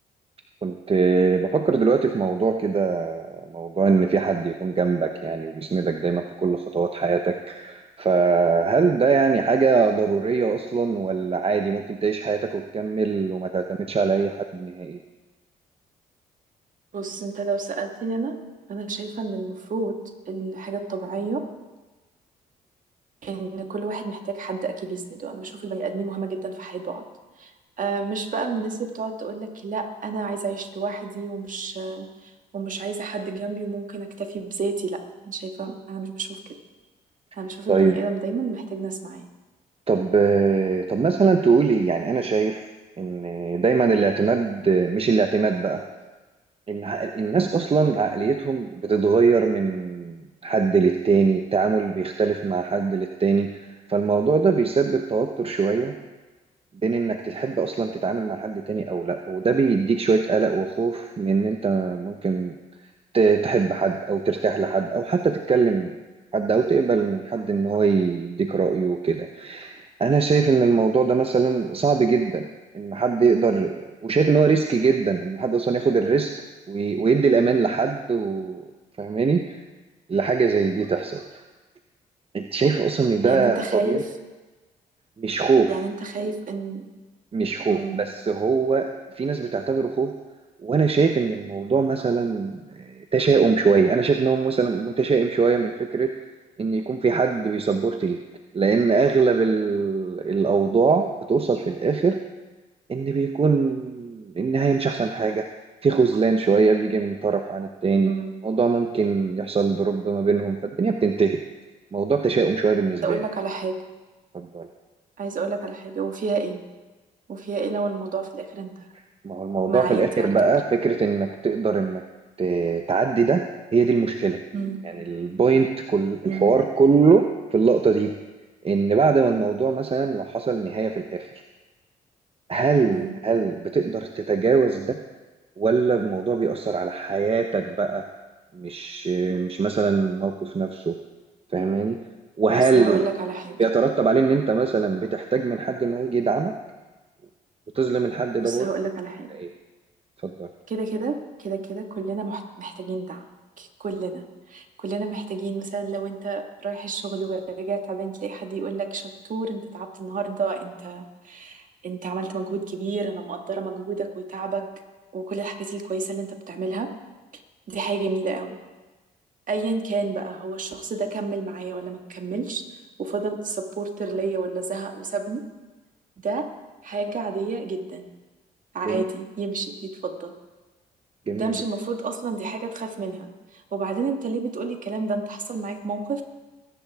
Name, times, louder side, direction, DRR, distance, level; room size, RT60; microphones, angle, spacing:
voice 1, 0.6-15.0 37.7-38.0 39.9-42.7 43.0-45.8 46.7-55.9 56.8-62.6 63.1-66.0 66.3-72.5 72.7-76.3 76.7-78.6 79.0-79.6 80.1-81.4 82.3-84.0 85.2-85.8 87.3-90.1 90.6-96.1 96.6-98.2 98.5-102.2 102.9-105.5 105.8-108.2 108.4-111.4 111.9-113.2 114.3-114.7 119.2-122.0 122.4-124.4 124.8-128.1 128.6-131.3 132.5-135.0 135.6-138.0 138.5-141.0 141.5-142.0 142.4-143.0 143.6-146.6 147.7-148.7 149.3-149.5 150.2-150.5 178.8-179.0 181.3-181.6, right 5 dB, 35° right, 5 dB, 0.9 m, -22 dB
voice 2, 16.9-18.4 18.7-20.0 20.3-21.5 23.2-27.0 27.4-27.5 27.8-36.6 37.4-39.3 83.2-84.1 85.7-86.9 87.7-88.0 108.0-108.3 113.0-113.8 115.2-116.6 117.3-118.8 119.7-120.4 124.5-124.8 126.2-126.5 132.9-133.1 142.5-143.6 148.4-149.3 150.7-153.3 153.6-164.7 165.1-166.9 167.3-167.4 167.7-168.6 169.5-172.6 173.0-175.5 176.2-176.5 176.8-178.1 178.7-180.3 181.3-186.2, right 4 dB, 50° right, 5 dB, 1.9 m, -30 dB
22.0 x 10.5 x 3.7 m, 1.2 s
supercardioid pair, 65°, 17 cm